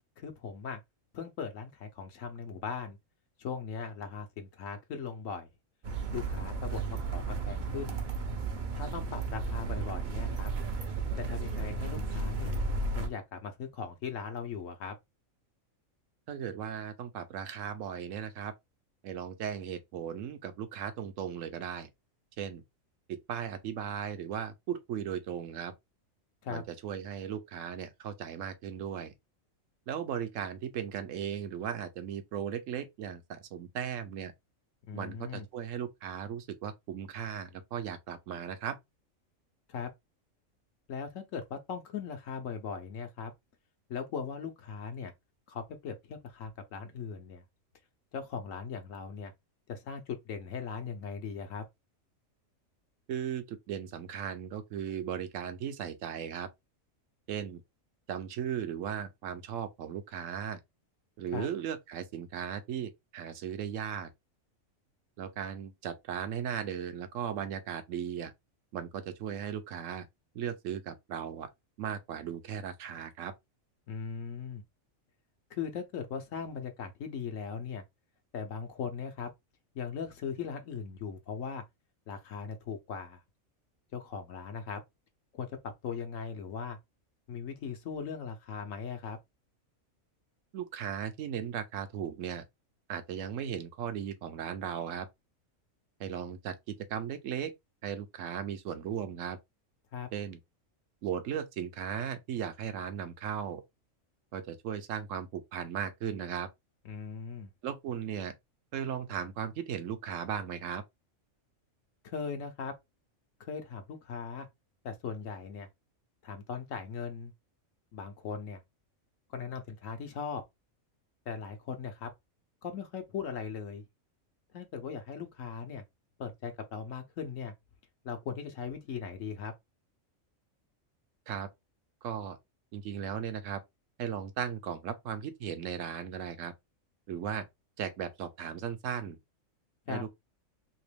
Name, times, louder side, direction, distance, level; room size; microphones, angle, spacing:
voice 1, 0.2-0.8 1.1-3.0 3.4-5.5 6.1-6.8 7.1-8.0 8.7-10.5 11.2-12.5 13.0-14.9 26.4-26.6 34.9-35.5 39.7-39.9 40.9-43.3 43.9-45.1 45.5-47.4 48.1-49.3 49.7-51.6 61.3-61.5 73.9-74.6 75.5-77.8 78.3-79.3 79.7-81.6 82.1-83.2 83.9-84.8 85.3-85.6 85.8-86.8 87.3-89.2 99.9-100.1 106.8-107.5 112.0-112.7 113.5-114.5 114.8-115.7 116.2-117.3 117.9-118.6 119.3-120.4 121.3-122.1 122.6-123.8 124.5-125.8 126.2-127.5 128.0-129.5 139.9-140.0, left 6 dB, 70° left, 1.1 m, -39 dB
sound 1, 5.8-13.1, right 3 dB, 45° right, 0.6 m, -34 dB
voice 2, 16.3-18.5 19.0-21.9 22.4-22.6 23.1-25.7 26.5-29.1 29.9-34.3 34.9-38.8 53.1-56.5 57.3-57.6 58.1-60.6 61.2-64.1 65.2-68.3 68.7-70.1 70.3-71.5 71.8-73.3 90.5-92.4 92.9-95.1 96.0-97.5 97.8-99.4 100.1-100.4 101.0-103.6 104.3-106.5 107.6-108.3 108.7-110.8 131.3-131.5 132.0-132.4 132.7-133.6 134.0-136.5 137.1-137.5 137.8-139.2 139.9-140.1, right 8 dB, 70° right, 1.0 m, -37 dB
3.0 x 2.9 x 3.3 m
omnidirectional pair, 1.4 m